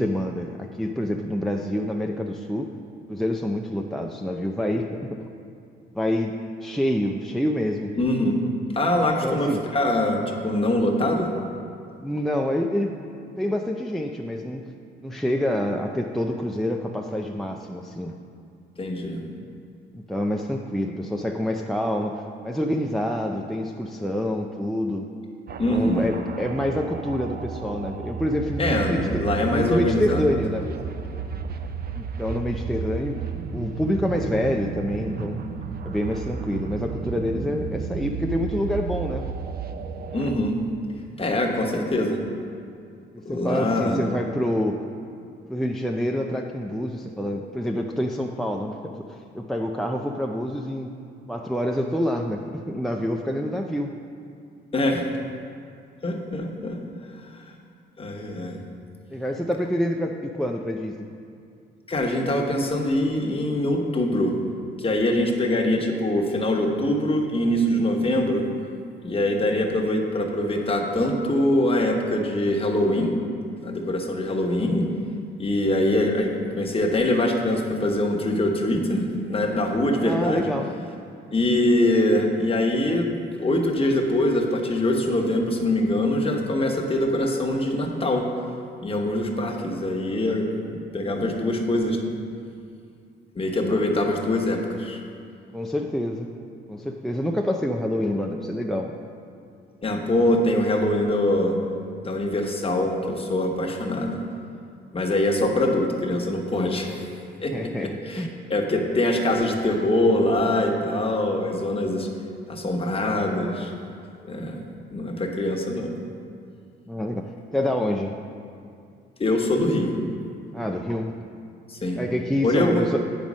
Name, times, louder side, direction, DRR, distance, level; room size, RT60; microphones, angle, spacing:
voice 1, 0.0-2.7 3.1-5.2 5.9-7.9 9.2-9.6 12.0-13.0 13.4-14.6 15.0-18.2 19.9-25.1 25.6-30.7 31.9-33.2 33.5-35.4 35.8-39.3 41.7-41.9 43.1-44.8 45.5-50.9 51.3-53.9 59.1-61.1 80.0-80.8 93.6-93.8 95.5-96.3 96.7-99.0 107.4-108.4 116.9-118.2 120.5-121.2 122.0-123.1, left 1 dB, ahead, 1 dB, 0.5 m, -27 dB
voice 2, 8.0-8.4 8.7-11.3 18.8-19.2 25.6-26.0 28.6-30.3 40.1-40.6 41.2-42.2 43.2-44.0 54.7-55.1 56.0-56.8 57.3-57.4 58.0-58.6 61.9-64.3 64.8-68.5 69.0-73.1 73.6-74.9 75.4-80.5 81.3-88.3 88.8-92.1 93.3-95.0 99.8-101.5 102.0-104.2 104.9-112.1 112.5-113.7 114.2-114.6 114.9-115.9 119.2-119.9 121.7-122.0 122.4-123.0, left 1 dB, 30° left, 1 dB, 1.2 m, -23 dB
sound 1, 25.5-40.4, right 5 dB, 50° right, 0.6 m, -32 dB
8.8 x 5.3 x 6.2 m, 2.4 s
cardioid pair, 90°, 20 cm